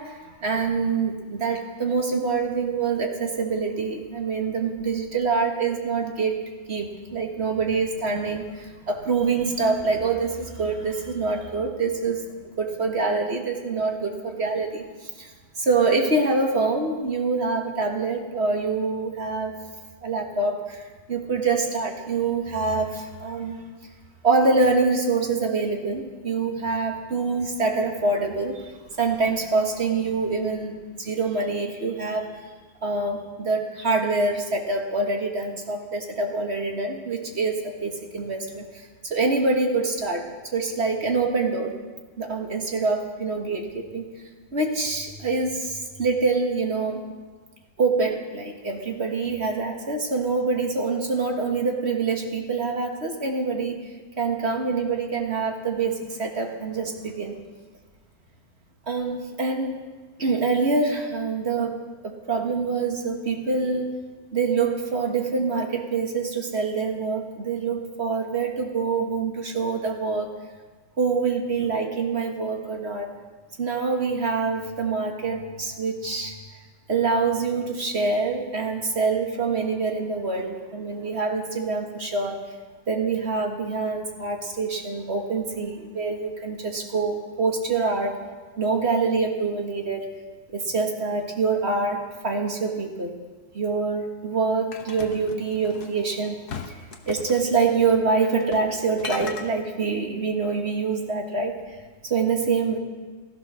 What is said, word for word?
And that the most important thing was accessibility. I mean, the digital art is not gatekept. Like nobody is standing approving stuff like, oh, this is good, this is not good, this is good for gallery, this is not good for gallery. So if you have a phone, you have a tablet, or you have a laptop, you could just start. You have um, all the learning resources available. You have tools that are affordable, sometimes costing you even zero money if you have uh, the hardware setup already done, software setup already done, which is a basic investment. So anybody could start. So it's like an open door, um, instead of you know gatekeeping, which is little you know open, like everybody has access, so nobody's on, so not only the privileged people have access, anybody can come, anybody can have the basic setup and just begin. Um, and earlier, um, the the problem was, uh, people, they looked for different marketplaces to sell their work. They looked for where to go, whom to show the work, who will be liking my work or not. So now we have the markets which allows you to share and sell from anywhere in the world. I mean, we have Instagram for sure. Then we have Behance, ArtStation, OpenSea, where you can just go post your art. No gallery approval needed. It's just that your art finds your people. Your work, your beauty, your creation. It's just like your wife attracts your tribe. Like we we know we use that, right? So in the same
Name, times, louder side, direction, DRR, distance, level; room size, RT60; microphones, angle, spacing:
voice 1, 0.0-6.4 6.7-12.2 12.6-19.6 20.0-23.6 24.2-32.4 32.8-40.2 40.5-41.7 42.2-44.1 44.5-47.1 47.8-53.8 54.2-57.4 58.9-59.7 60.2-64.0 64.3-70.3 71.0-73.1 73.6-76.4 76.9-82.4 82.9-88.2 88.6-90.1 90.5-93.1 93.5-96.4 96.7-101.6 102.0-102.8, right 4 dB, 35° right, 2 dB, 1.9 m, -25 dB
sound 1, 94.7-96.0 96.5-97.5 98.4-98.7 99.0-99.5, left 6 dB, 60° left, 1.6 m, -37 dB
15.5 x 14.5 x 6.4 m, 1.4 s
omnidirectional pair, 1.9 m